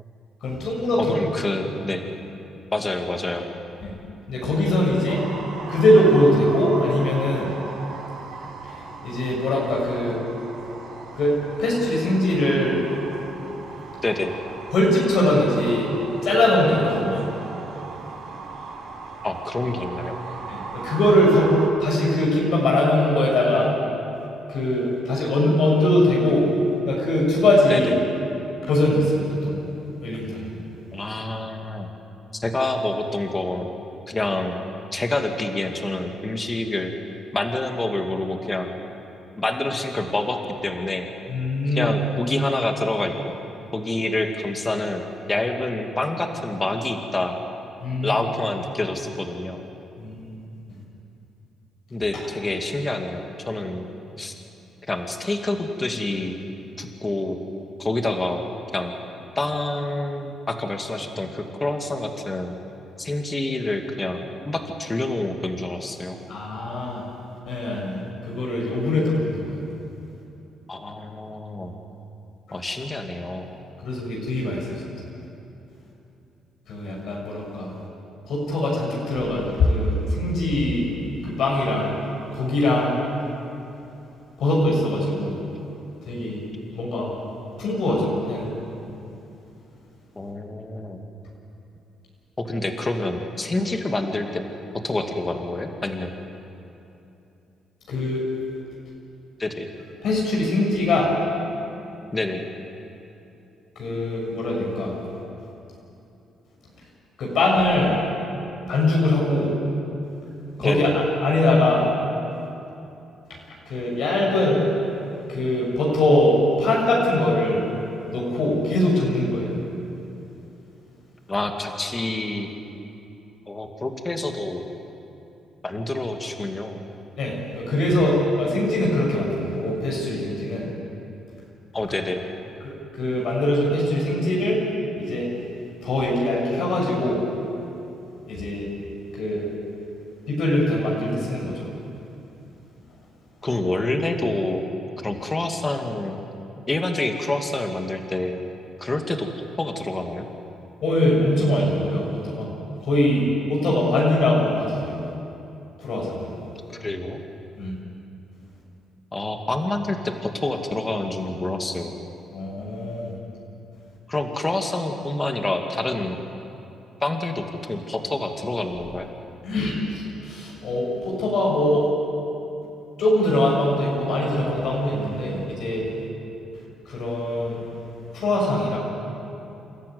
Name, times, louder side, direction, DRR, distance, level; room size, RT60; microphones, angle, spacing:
voice 1, 0.4-1.2 3.8-3.9 4.3-5.2 5.7-7.5 8.6-8.7 9.0-10.2 11.2-12.8 14.7-15.9 16.2-17.3 20.5-21.5 21.8-23.7 24.5-26.5 26.9-27.9 28.6-29.5 30.0-30.5 41.3-41.9 47.8-48.2 50.0-50.2 66.3-67.0 67.5-69.6 73.8-74.8 76.7-77.7 78.3-80.9 81.2-81.9 82.3-83.0 84.4-85.3 86.0-86.4 86.7-87.1 87.6-88.5 97.9-98.2 100.0-101.1 103.7-104.9 107.2-108.0 108.7-109.5 110.6-111.9 113.6-114.7 115.3-117.6 118.1-119.5 127.2-130.7 132.6-132.7 133.0-134.6 135.0-135.3 135.8-137.2 138.3-138.7 139.1-139.5 140.3-141.6 150.8-152.5 152.8-155.0 155.8-156.3 157.6-157.7 162.3-163.1 169.4-171.9 173.0-175.8 176.9-177.6 178.1-178.8, left 1 dB, 70° left, -3 dB, 6.6 m, -22 dB
voice 2, 1.0-2.0 2.7-3.5 14.0-14.3 19.2-20.2 27.7-28.0 30.9-31.9 32.3-33.7 34.1-34.6 34.9-36.9 37.3-38.7 39.3-41.1 41.7-43.3 43.7-45.0 45.3-47.3 48.0-49.6 51.9-53.9 54.2-54.3 54.9-56.4 56.8-57.4 57.8-58.4 58.7-59.0 59.4-62.5 63.0-64.2 64.4-66.2 70.7-71.7 72.5-73.5 87.1-87.2 90.2-91.0 92.4-94.4 94.8-96.1 99.4-99.7 102.1-102.4 110.6-110.9 121.3-122.5 123.5-124.6 125.6-126.8 131.7-132.3 143.4-144.6 145.0-146.2 146.7-148.4 148.8-150.3 156.7-157.2 159.1-161.9 164.1-166.2 167.0-169.1, left 2 dB, 25° left, 4 dB, 2.3 m, -27 dB
sound 1, 5.1-21.7, right 4 dB, 75° right, 3.8 m, -37 dB
28.5 x 13.5 x 9.5 m, 2.8 s
cardioid pair, 90°, 0 cm